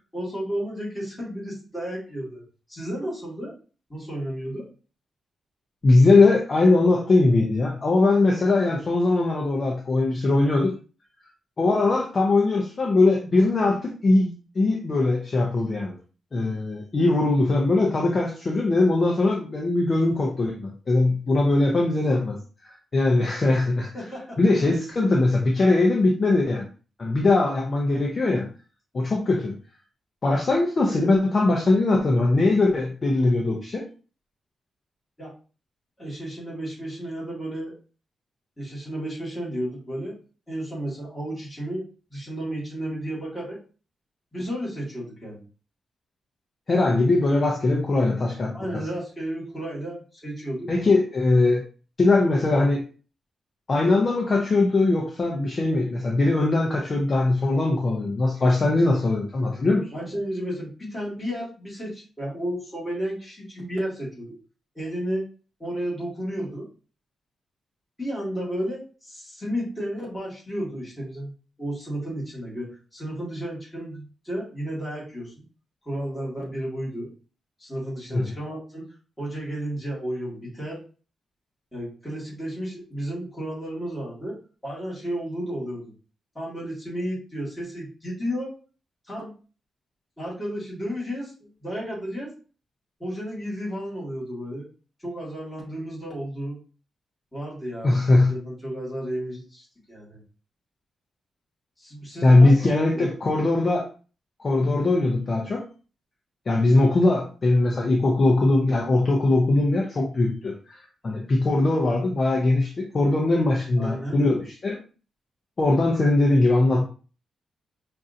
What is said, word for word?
O sobe olunca kesin birisi dayak yiyordu. Sizde nasıldı? Nasıl oynanıyordu? Bizde de aynı anlattığın gibiydi ya. Ama ben mesela yani son zamanlara doğru artık oyun bir süre oynuyorduk. O aralar tam oynuyoruz falan böyle birine artık iyi iyi böyle şey yapıldı yani. Ee, iyi vuruldu falan böyle tadı kaçtı çocuğun dedim ondan sonra benim bir gözüm korktu oyundan. Dedim buna böyle yapan bize de yapmaz. Yani bir de şey sıkıntı mesela bir kere yedim bitmedi yani. Yani bir daha yapman gerekiyor ya. O çok kötü. Başlangıç nasıldı? Ben de tam başlangıcını hatırlamıyorum. Neye göre belirleniyordu o bir şey? Ya eşeşine beş beşine ya da böyle eşeşine beş beşine diyorduk böyle. En son mesela avuç içi mi dışında mı içinde mi diye bakarak biz öyle seçiyorduk yani. Herhangi bir böyle rastgele bir kurayla taş kağıt Aynen makas. rastgele bir kurayla seçiyorduk. Peki e, kişiler mesela hani aynı anda mı kaçıyordu yoksa bir şey mi? Mesela biri önden kaçıyordu da hani sonradan mı kullanıyordu? Nasıl başlangıcı nasıl oluyordu? Tam hatırlıyor musun? Başlangıcı mesela bir tane bir yer bir seç. Yani o sobeleyen kişi için bir yer seçiyordu. Elini oraya dokunuyordu. Bir anda böyle simit demeye başlıyordu işte bizim o sınıfın içinde. Sınıfın dışarı çıkınca yine dayak yiyorsun. Kurallardan biri buydu. Sınıfın dışına Hı. çıkamazsın. Hoca gelince oyun biter. Yani klasikleşmiş bizim kurallarımız vardı. Bazen şey olduğu da oluyordu. Tam böyle simit diyor sesi gidiyor. Tam arkadaşı döveceğiz, dayak atacağız. Hocanın girdiği falan oluyordu böyle. Çok azarlandığımız da oldu. Vardı ya. Hocadan çok azar yemiştik yani. Siz, siz Yani biz genellikle koridorda koridorda oynuyorduk daha çok. Yani bizim okulda benim mesela ilkokul okuduğum yani ortaokul okuduğum yer çok büyüktü. Hani bir koridor vardı bayağı genişti. Koridorun en başında Aynen. duruyordu işte. Oradan senin dediğin gibi anlat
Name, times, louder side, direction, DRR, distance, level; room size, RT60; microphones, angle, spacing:
voice 1, 0.0-2.4 2.7-3.5 3.9-4.7 23.9-24.4 24.6-24.7 35.2-35.3 36.0-37.8 38.6-40.1 40.5-41.8 42.1-43.6 44.3-45.4 48.5-50.7 59.9-64.4 64.8-65.2 65.6-66.6 68.0-71.3 71.6-75.4 75.9-77.1 77.6-78.9 79.2-80.8 81.7-84.4 84.6-85.8 86.4-88.5 89.1-89.3 90.2-92.3 93.0-94.6 95.0-96.6 97.3-100.2 101.8-102.6 102.9-103.1 113.8-114.2, equal, 10° left, -6 dB, 1.9 m, -32 dB
voice 2, 5.8-10.7 11.6-16.0 16.3-22.4 22.6-23.9 24.4-26.7 27.0-28.5 28.9-29.5 30.2-33.8 46.7-48.5 50.7-51.6 52.0-52.8 53.7-59.9 78.1-78.3 97.8-98.3 102.2-103.9 104.4-105.6 106.5-114.8 115.6-116.8, left 2 dB, 30° left, 0 dB, 0.6 m, -21 dB
5.3 x 2.5 x 2.6 m, 0.37 s
wide cardioid pair, 165°, 0 cm